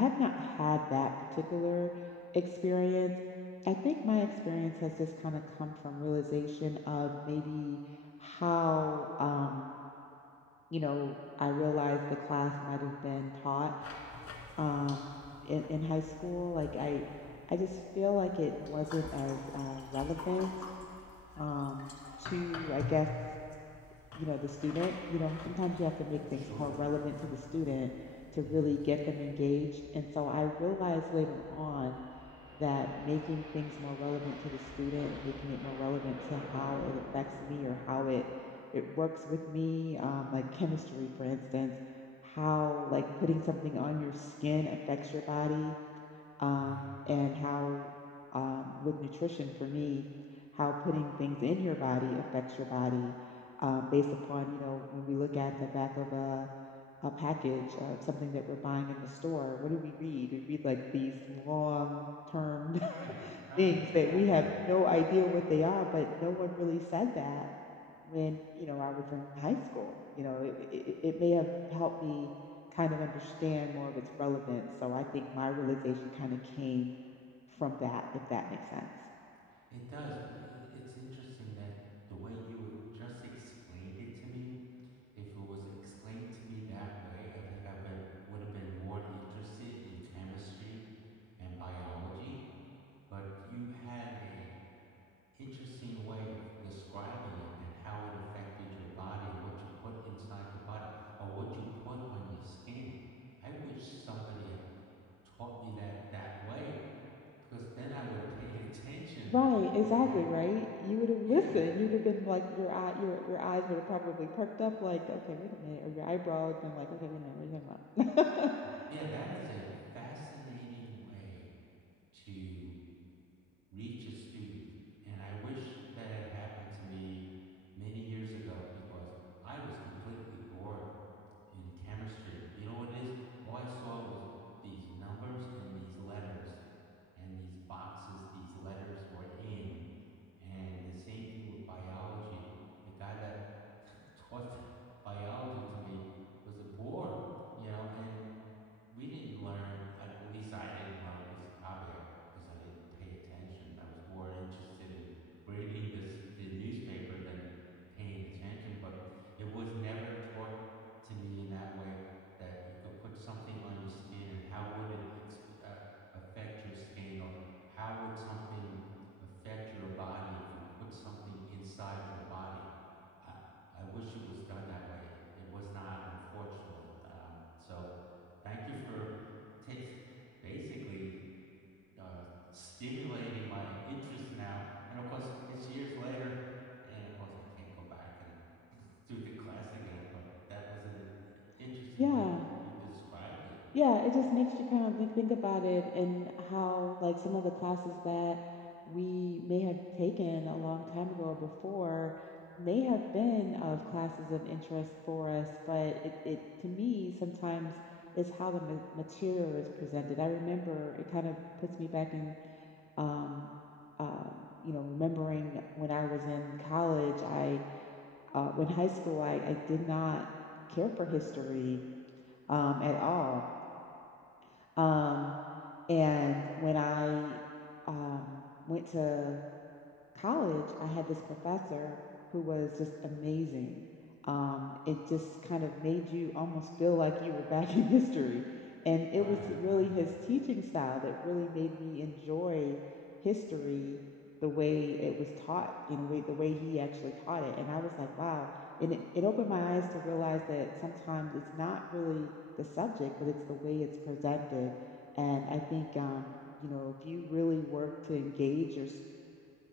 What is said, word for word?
I've not had that particular experience. I think my experience has just kind of come from realization of maybe how, um, you know, I realized the class might have been taught um, in, in high school. Like I, I just feel like it wasn't as uh, relevant um, to, I guess, you know, the student. You know, sometimes you have to make things more relevant to the student to really get them engaged. And so I realized later on that making things more relevant to the student, making it more relevant to how it affects me or how it it works with me, um, like chemistry, for instance, how like putting something on your skin affects your body, um, and how um, with nutrition for me, how putting things in your body affects your body, um, based upon, you know, when we look at the back of a a package of something that we're buying in the store, what do we read? We read like these long term things that we have no idea what they are, but no one really said that when, you know, I was in high school. You know, it, it, it may have helped me kind of understand more of its relevance. So I think my realization kind of came from that, if that makes sense. It does. I- It's interesting that the way you just explained it to me, if it was explained to me that way, I think I been would have been more interested in chemistry and biology. But you had a interesting way of describing it, that how it affected your body and what you put inside your body or what you put on your skin. I wish somebody had taught me that that way, because then I would have paid attention Right, exactly, and right? You would have yeah. listened. You would have been like your eye, your your eyes would have probably perked up, like, okay, wait a minute, or your eyebrows been like, okay, wait a minute, what are you talking about? Yeah, that is a fascinating way to reach a student. And I wish that had happened to me many years ago, because I was completely bored in chemistry. You know what it is? All I saw was these numbers and these letters and these boxes these letters were in. And the same thing with biology. The guy that taught biology to me was a bore, you know, and we didn't learn, at least I didn't learn, because probably I because I didn't pay attention. I was more interested in reading this the newspaper than paying attention. But it was never taught to me in that way, that you could put something on your skin and how would it ex- uh, affect your skin, or how would something affect your body if you put something inside your body. I, I wish it was done that way. It, it was not, unfortunately. Um, so thank you for ta basically uh, stimulating my interest now. And of course, it's years later, and of course, I can't go back and do the class again. But that was an interesting way Yeah. you described it. Yeah, it just makes you kind of think think about it and how like some of the classes that we may have taken a long time ago or before may have been of classes of interest for us, but it, it to me sometimes is how the ma- material is presented. I remember it kind of puts me back in um um you know remembering when I was in college. I uh when high school I I did not care for history um at all. Um, and when I um, went to college, I had this professor who was just amazing. Um, it just kind of made you almost feel like you were back in history. And it was Right, really right. his teaching style that really made me enjoy history the way it was taught, in a way, the way he actually taught it. And I was like, wow. And it, it opened my eyes to realize that sometimes it's not really the subject, but it's the way it's presented. And I think, um, you know, if you really work to engage your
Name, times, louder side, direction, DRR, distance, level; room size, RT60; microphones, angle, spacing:
voice 1, 0.0-2.1 2.3-3.1 3.6-9.7 10.7-14.3 14.6-15.1 15.5-17.0 17.5-20.5 21.4-23.1 24.1-27.9 28.3-32.0 32.6-38.2 38.7-45.7 46.4-47.9 48.3-50.0 50.3-56.5 57.0-67.5 68.1-72.3 72.7-76.9 77.5-78.0 78.3-78.9 109.3-118.9 192.0-192.5 193.7-198.4 198.9-202.2 202.6-211.4 211.8-212.6 213.0-213.5 214.0-214.2 214.6-218.0 218.3-220.2 220.7-221.8 222.5-223.4 224.5-225.3 225.9-227.4 227.9-229.4 230.1-232.0 232.3-233.8 234.2-242.8 243.2-244.0 244.4-248.5 248.8-252.3 252.6-254.7 255.1-259.0, left 5 dB, 20° left, 4 dB, 0.5 m, -34 dB
sound 1, 13.8-29.5, left 4 dB, 45° left, 1.8 m, -48 dB
voice 2, 26.3-26.8 28.4-28.7 46.6-46.9 62.9-63.2 63.5-64.5 79.4-81.7 82.1-84.5 84.8-90.8 91.4-92.4 93.1-94.6 95.3-102.9 103.4-104.6 105.2-107.1 107.4-109.4 109.8-110.2 111.2-111.6 118.9-121.5 122.1-122.7 123.7-124.6 125.0-127.2 127.8-129.1 129.4-130.8 131.5-134.2 134.6-136.6 137.2-139.8 140.4-142.4 142.9-143.4 143.8-144.7 145.0-146.0 146.4-147.2 147.6-148.2 148.9-152.0 152.3-155.1 155.5-157.5 157.9-160.5 161.0-168.8 169.2-172.7 173.2-173.4 173.7-177.9 178.4-179.4 179.6-181.2 182.0-186.4 186.8-188.3 188.7-190.2 190.5-192.3 192.6-193.6 239.2-240.0, right 2 dB, 65° right, -5 dB, 2.8 m, -45 dB
sound 2, 29.2-38.5, equal, 10° right, 2.1 m, -49 dB
12.0 x 5.5 x 8.1 m, 2.9 s
hypercardioid pair, 50°, 38 cm